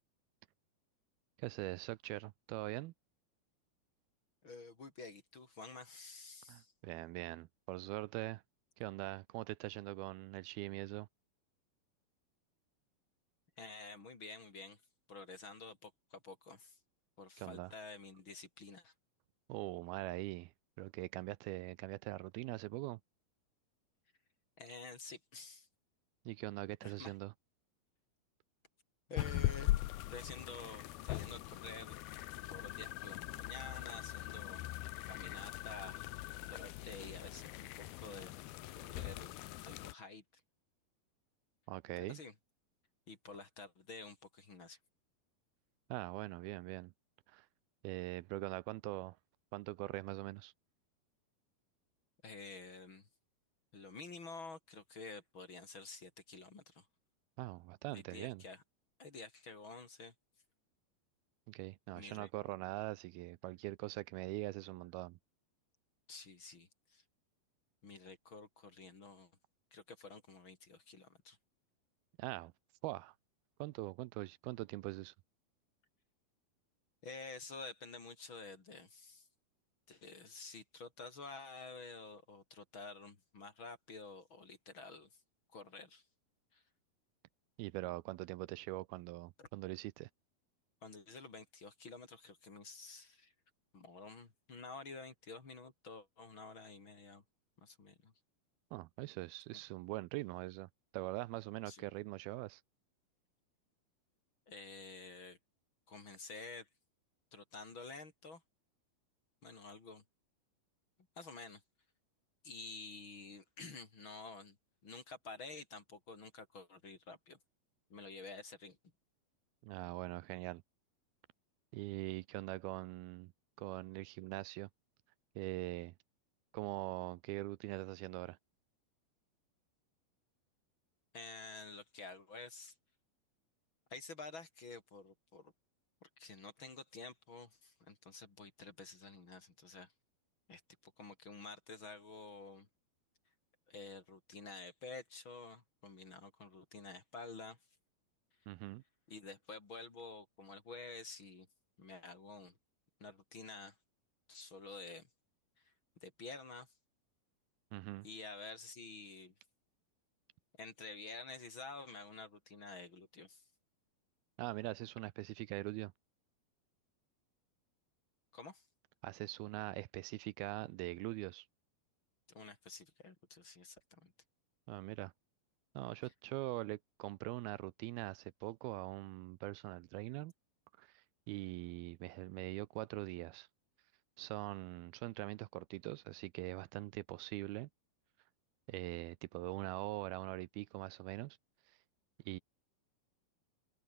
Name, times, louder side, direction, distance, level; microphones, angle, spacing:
voice 1, 1.4-2.9 6.5-8.4 8.8-11.1 17.4-17.7 19.5-20.5 20.8-23.0 26.3-27.3 41.7-42.2 45.9-46.9 47.3-47.5 47.8-49.2 49.5-50.5 57.4-58.4 61.5-65.2 72.2-72.5 72.8-73.1 73.6-75.1 87.6-90.1 98.7-102.6 119.6-120.6 121.7-123.3 123.6-124.7 125.4-125.9 126.5-128.4 148.5-148.8 157.7-158.1 164.4-165.9 169.0-171.5 174.7-175.1 175.8-180.3 180.8-183.5 184.2-187.7 188.7-191.4 192.3-192.4, right 19 dB, 85° right, 2.5 m, -43 dB
voice 2, 4.4-6.7 13.6-14.8 15.1-16.8 17.2-18.9 24.6-25.7 26.8-27.2 29.1-32.0 32.5-34.6 35.1-36.0 36.5-38.4 38.7-39.3 39.6-40.2 42.0-42.3 43.1-44.8 52.2-53.1 53.7-56.9 57.9-58.6 59.0-60.1 62.0-62.3 66.1-67.0 67.8-69.3 69.7-71.4 77.0-79.3 79.9-85.1 85.5-86.1 86.5-86.6 89.4-89.5 90.8-93.3 93.7-97.2 97.6-98.1 101.7-101.9 104.5-105.4 105.9-106.7 107.3-108.4 109.4-110.0 111.2-111.6 112.4-114.6 114.8-117.4 117.9-118.8 131.1-132.7 133.9-135.5 136.0-139.9 140.5-142.7 143.7-147.6 149.1-151.5 151.8-152.6 153.0-153.8 154.3-155.1 155.6-155.7 156.0-156.7 158.0-159.3 160.6-163.5 168.3-168.7 172.3-174.1, left 3 dB, 35° left, 3.7 m, -50 dB
sound 1, 29.2-39.9, left 16 dB, 80° left, 2.8 m, -40 dB
omnidirectional pair, 4.4 m